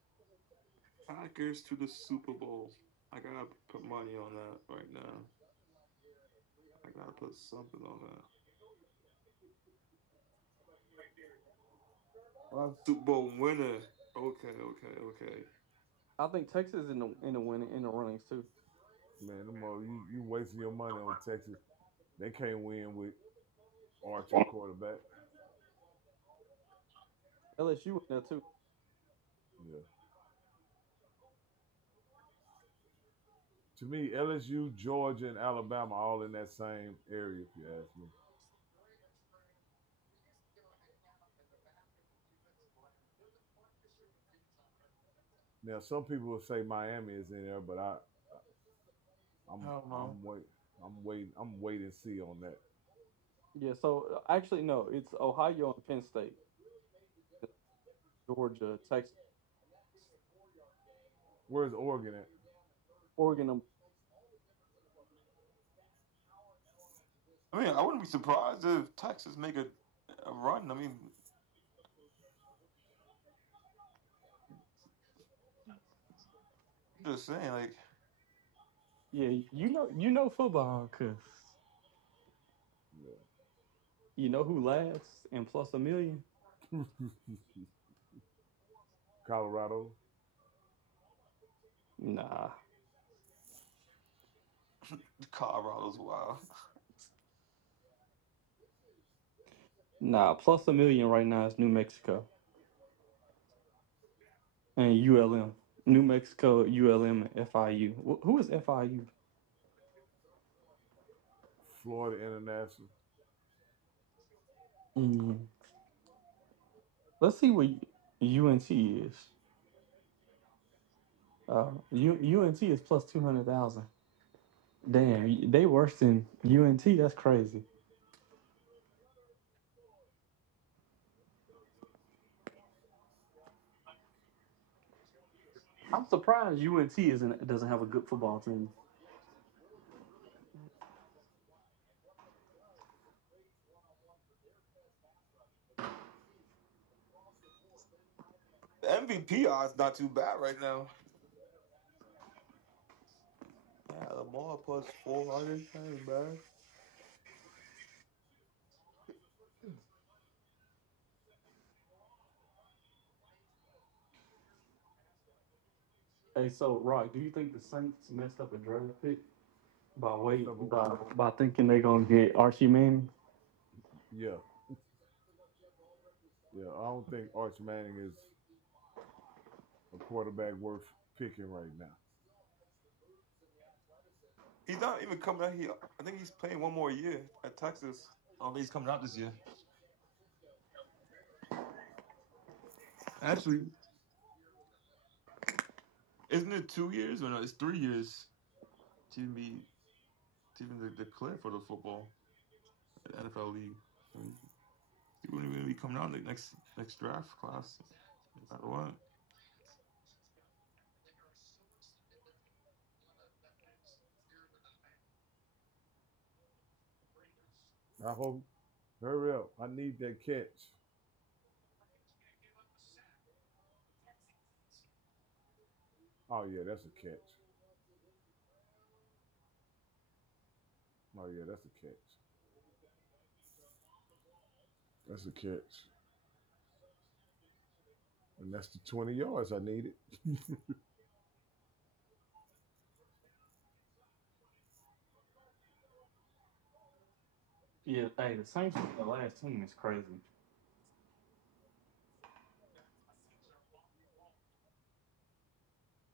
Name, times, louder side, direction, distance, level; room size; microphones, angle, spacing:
voice 1, 1.1-2.7 3.1-5.3 6.8-8.2 11.0-11.4 12.5-13.9 14.1-15.4 19.6-20.0 20.9-21.2 27.0-27.1 49.6-50.2 67.5-69.7 70.2-71.1 77.0-77.9 94.8-95.0 95.3-96.7 148.8-151.0 153.9-156.4 159.6-159.8 184.7-188.1 188.4-189.4 190.7-190.8 191.1-191.2 193.2-193.7 196.3-198.2 199.1-199.6 200.6-202.1 203.1-203.8 204.1-204.4 205.2-207.8 208.5-209.0 214.4-214.5, right 11 dB, 85° right, 1.1 m, -38 dB
voice 2, 12.1-12.6 17.6-17.9 19.2-21.6 22.2-23.1 24.0-25.5 28.4-28.5 29.6-29.8 33.8-38.1 45.6-48.0 48.3-48.4 49.5-50.4 50.8-52.6 56.6-56.8 60.6-60.7 61.5-62.3 66.3-66.5 72.4-72.5 73.8-73.9 82.9-83.2 86.7-87.7 89.2-89.9 111.7-112.9 114.6-114.8 115.7-115.8 128.7-128.8 129.8-129.9 133.4-133.5 139.7-139.8 142.6-142.7 151.4-151.5 170.2-170.7 174.1-174.8 175.8-176.0 176.5-178.1 180.1-180.9 181.2-181.9 183.6-183.7 190.4-190.5 191.7-191.8 194.2-194.4 203.4-203.5 218.0-218.4 219.0-220.5 226.3-227.2 231.1-231.6 231.8-231.9 235.1-235.8 238.4-239.9 240.2-240.6 242.3-242.4, right 5 dB, 15° right, 0.7 m, -41 dB
voice 3, 16.2-18.4 24.3-24.4 27.6-28.4 53.5-56.3 58.4-59.1 63.2-63.6 79.1-81.4 84.2-86.2 92.0-92.6 100.0-102.2 104.8-105.5 105.9-109.1 115.0-115.5 117.2-117.8 118.2-119.3 121.5-123.9 124.8-127.6 135.8-138.7 139.1-139.2 139.9-140.0 140.5-140.9 145.8-146.2 154.8-155.5 156.7-158.0 166.4-169.2 170.0-173.1 179.0-179.1 180.0-180.1 184.7-184.8 191.5-192.0 192.8-193.4 195.5-195.6 247.9-250.2, right 14 dB, 65° right, 0.5 m, -30 dB
10.5 x 3.8 x 2.6 m
cardioid pair, 135°, 36 cm